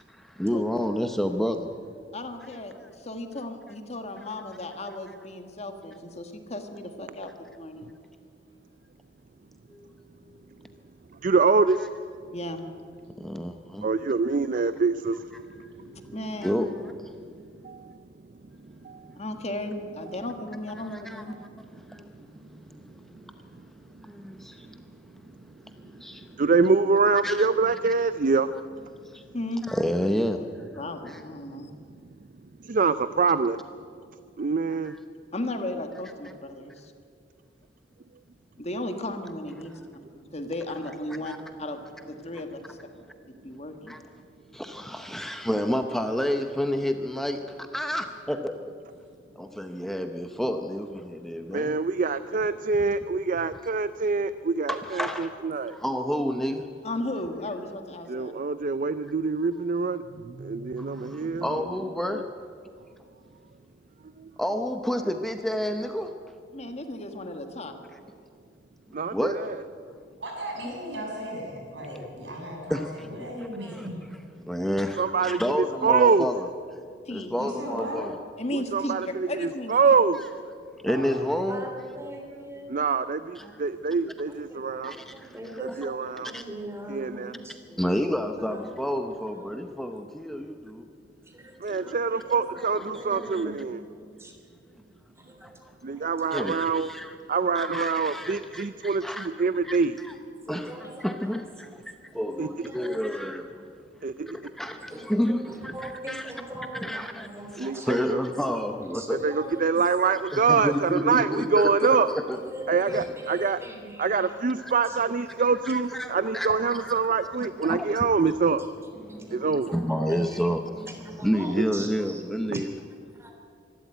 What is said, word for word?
You wrong. That's your brother. I don't care. So he told he told our mama that I was being selfish, and so she cussed me the fuck out this morning. You the oldest? Yeah. Mm-hmm. Oh, you a mean ass big sister. Man. Yo. I don't care. They don't believe me. I don't know them. Do they move around with your black ass? Yeah. Hmm. Yeah, yeah. Probably. She sounds a problem. Man. I'm not really like close to my brothers. They only call me when they need something. Because they, I'm the only one out of the three of us that be working. Man, my parlay finna hit tonight. I'm finna get happy as fuck, nigga. We hit that, man. Man, we got content. We got content. We got content tonight. On who, nigga? On who? I was just about to ask. I'm just waiting to do the ripping and running. And then I'm here. On who, bro? On who pussy bitch ass nigga? Man, this nigga's one of the top. No, what? What that mean? Y'all say that? Man, somebody get exposed. Expose the motherfucker. It means somebody get exposed. In this room? Nah, they be they they, they just around. They be around here and there. Man, you gotta stop exposing folks, bro. These folks gonna kill you, dude. Man, tell them folks to come do something to me then. Nigga, I ride around, I ride around a big G twenty-two every day. Say they gonna get that light right with God. Cause tonight we going up. Hey, I got, I got, I got a few spots I need to go to. I need to go handle something right quick. When I get home, it's up. It's over. Oh, it's up. Nigga, hell, hell, that nigga.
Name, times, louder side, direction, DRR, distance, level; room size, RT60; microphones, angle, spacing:
voice 1, 0.2-1.7 9.7-10.0 13.2-13.9 15.6-16.2 16.4-16.7 20.8-21.2 21.9-23.6 24.0-24.8 25.7-26.3 27.2-27.5 29.0-29.2 29.7-30.4 31.1-31.2 34.8-35.0 41.2-41.4 43.9-44.0 44.5-48.6 49.4-51.8 54.7-56.7 60.8-62.3 64.4-66.2 69.1-69.5 72.7-73.1 73.6-73.9 74.4-76.5 77.1-78.1 80.8-81.6 83.4-83.6 84.0-84.1 84.8-85.4 86.3-86.4 87.8-90.9 93.1-93.4 95.4-95.5 96.3-97.1 97.5-99.3 99.6-100.1 100.5-100.7 101.0-103.7 104.3-106.3 106.8-107.3 107.5-109.2 110.3-112.4 112.9-113.0 114.6-114.7 115.6-116.9 117.6-118.0 119.0-120.9 121.2-122.7, equal, ahead, 6 dB, 0.8 m, -30 dB
voice 2, 2.1-7.3 7.6-7.9 12.3-12.6 16.1-16.7 19.1-21.4 29.3-29.6 30.8-31.7 35.3-36.9 38.6-39.7 40.1-41.8 42.1-42.8 43.4-44.0 56.8-58.3 66.5-67.8 77.0-77.4 78.4-79.7, left 1 dB, 35° left, 6 dB, 1.6 m, -35 dB
voice 3, 11.2-11.9 13.8-15.2 17.6-17.9 18.8-19.0 26.4-28.5 32.6-33.6 34.4-34.9 51.5-55.7 58.1-61.6 62.1-62.2 64.2-64.3 68.9-69.6 75.0-76.3 78.5-80.2 82.7-84.9 85.6-86.3 86.9-87.3 91.6-93.8 95.8-96.9 97.3-100.0 102.4-102.5 104.0-104.4 107.6-108.2 109.1-112.1 112.7-113.6 114.0-118.6 119.3-119.8 121.6-121.7 122.5-122.6, right 4 dB, 45° right, 14 dB, 0.5 m, -25 dB
voice 4, 70.2-74.0 77.4-78.0 80.9-81.2, equal, 75° right, -1 dB, 6.9 m, -36 dB
voice 5, 81.5-82.8 84.3-87.9 88.3-89.6 91.2-93.6 93.9-94.5 95.1-95.5 95.9-96.4 100.4-101.4 102.3-103.2 104.8-108.1 108.9-109.7 111.8-111.9 112.4-114.4 114.9-115.0 116.4-116.8 119.1-119.2 120.1-120.4 120.9-122.2 122.5-122.6 123.1-123.3, right 1 dB, 15° right, 2 dB, 3.2 m, -42 dB
25.0 x 12.5 x 9.2 m, 2.3 s
head